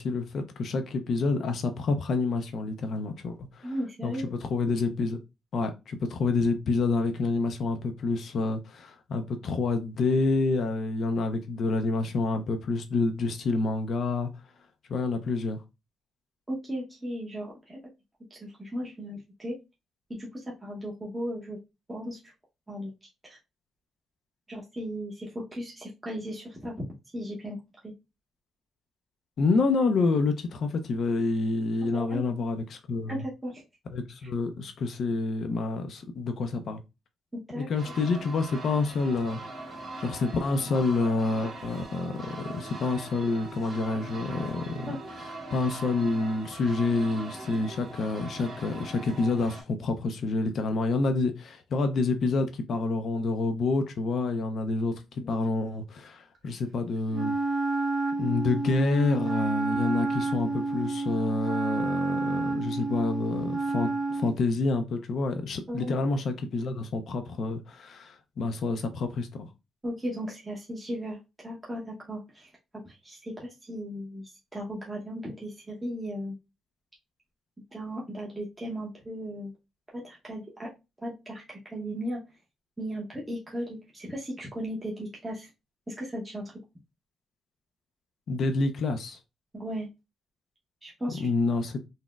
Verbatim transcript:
le fait que chaque épisode a sa propre animation, littéralement, tu vois. Ah, mais Donc tu sérieux? peux trouver des épisodes, ouais, tu peux trouver des épisodes avec une animation un peu plus, euh, un peu trois D. euh, Il y en a avec de l'animation un peu plus du, du style manga. Tu vois, il y en a plusieurs. Ok, ok, genre, bah, écoute, franchement, je vais l'ajouter. Et du coup, ça parle de robots, je pense, du coup, par le titre. Genre, c'est c'est focus, c'est focalisé sur ça, si j'ai bien compris. Non, non, le, le titre, en fait, il va, il, Ah, il n'a rien à voir avec ce que, ah, d'accord. avec ce, ce que c'est, bah, ce- de quoi ça parle. Et comme je D'accord. t'ai dit, tu vois, c'est pas un seul, euh, genre, c'est pas un seul, euh, euh, c'est pas un seul, comment dirais-je, euh, pas un seul sujet. C'est chaque, euh, chaque, euh, chaque épisode a son propre sujet, littéralement. Il y en a des, il y aura des épisodes qui parleront de robots, tu vois. Il y en a des autres qui parleront, je sais pas, de, de guerre. euh, Il y en a qui sont un peu plus, euh, je sais pas, euh, fan- fantasy un peu, tu vois. Ch- Ouais. littéralement, chaque épisode a son propre, euh, bah, sa, sa propre histoire. Ok, donc c'est assez divers. D'accord, d'accord. Après, je sais pas si, si tu as regardé un peu des séries euh, dans, dans le thème un peu, euh, pas Dark, Acad- ah, pas Dark Academia, mais un peu école. Je sais pas si tu connais Deadly Class. Est-ce que ça te dit un truc? Deadly Class. Ouais, je pense. que- Non, c'est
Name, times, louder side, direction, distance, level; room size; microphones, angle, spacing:
voice 1, 0.0-3.8 4.0-5.2 5.5-14.3 14.9-15.6 29.4-33.2 33.9-36.8 37.5-39.4 40.0-44.9 45.5-57.4 58.2-69.5 88.3-89.2 91.2-91.8, left 3 dB, 60° left, 0.4 m, -28 dB
voice 2, 3.6-4.3 16.5-17.8 18.3-19.6 20.1-21.6 21.9-22.3 22.7-22.9 23.2-23.4 24.5-26.7 27.1-27.6 27.8-27.9 31.9-32.2 33.1-33.6 34.2-34.3 37.3-37.9 44.9-45.0 47.6-47.7 55.2-55.3 65.7-65.9 69.8-72.5 72.8-76.4 77.7-79.5 79.9-80.7 81.0-82.2 82.8-85.5 86.0-86.5 89.5-89.9 90.8-91.3, equal, 10° right, 0.8 m, -36 dB
sound 1, 37.7-49.6, right 2 dB, 45° right, 1.5 m, -41 dB
Wind instrument woodwind instrument, 57.1-64.4, right 3 dB, 60° right, 0.8 m, -29 dB
3.9 x 2.0 x 2.3 m
cardioid pair, 90°, 0 cm